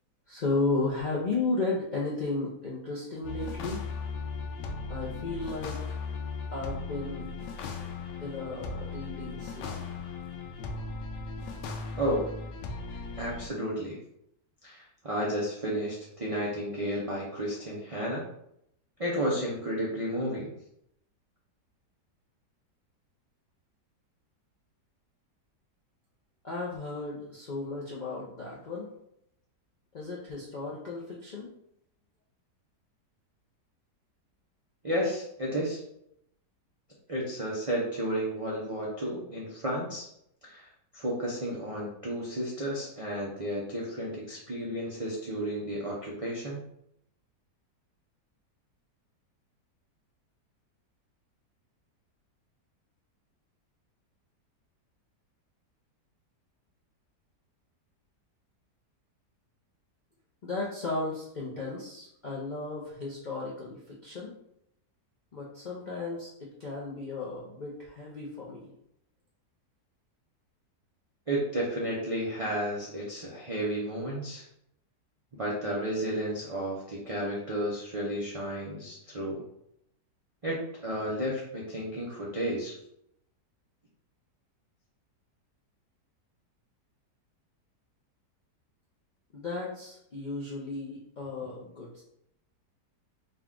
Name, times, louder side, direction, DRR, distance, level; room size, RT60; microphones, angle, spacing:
voice 1, 0.3-3.8 4.9-6.0 6.5-7.3 8.2-10.1 26.4-28.9 29.9-31.5 60.4-64.3 65.3-68.7 89.3-92.0, left 3 dB, 65° left, -5 dB, 0.4 m, -34 dB
sound 1, 3.2-13.5, left 4 dB, 90° left, 1.2 m, -37 dB
voice 2, 13.2-14.0 14.6-18.2 19.0-20.5 34.8-35.8 37.1-40.1 40.4-40.7 40.9-46.6 71.3-74.4 75.3-79.4 80.4-82.8, equal, 60° right, -5 dB, 0.3 m, -32 dB
3.9 x 2.3 x 3.7 m, 0.75 s
omnidirectional pair, 1.8 m